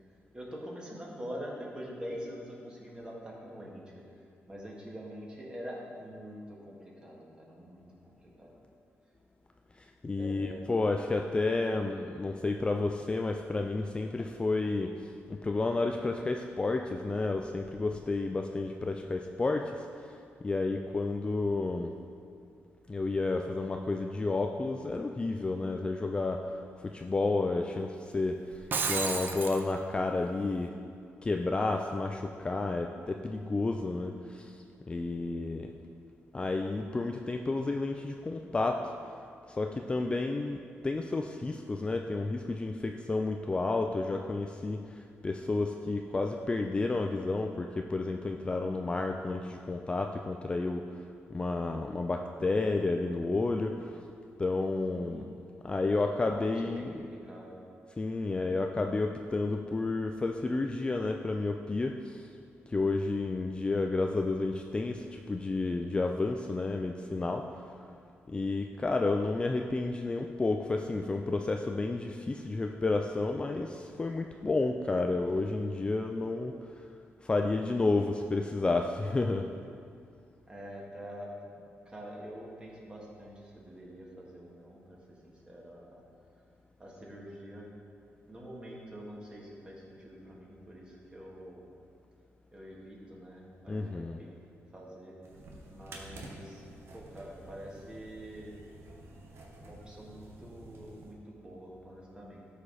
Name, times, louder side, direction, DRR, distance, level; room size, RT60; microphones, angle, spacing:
voice 1, 0.3-4.0 4.5-8.5 10.2-10.7 54.9-55.3 56.0-57.6 80.5-85.0 85.2-86.0 86.8-87.7 88.3-91.7 92.5-94.4 94.7-95.1 95.7-96.7 96.9-98.5 99.5-102.4, equal, 20° right, -4 dB, 2.0 m, -45 dB
voice 2, 10.0-14.9 15.3-19.7 20.4-21.9 22.9-26.5 26.8-28.4 28.9-30.7 31.2-34.5 34.9-35.7 36.3-38.9 39.6-44.8 45.2-50.9 51.3-54.0 54.4-55.3 55.6-56.9 58.0-62.2 62.7-67.6 68.3-76.5 77.2-79.5 93.7-94.2, left 3 dB, 20° left, 3 dB, 0.4 m, -31 dB
Shatter, 28.5-29.6, right 4 dB, 45° right, 0.7 m, -31 dB
sound 1, 95.2-101.1, right 2 dB, 65° right, 1.2 m, -50 dB
13.0 x 5.0 x 4.2 m, 2.3 s
cardioid pair, 115°, 5 cm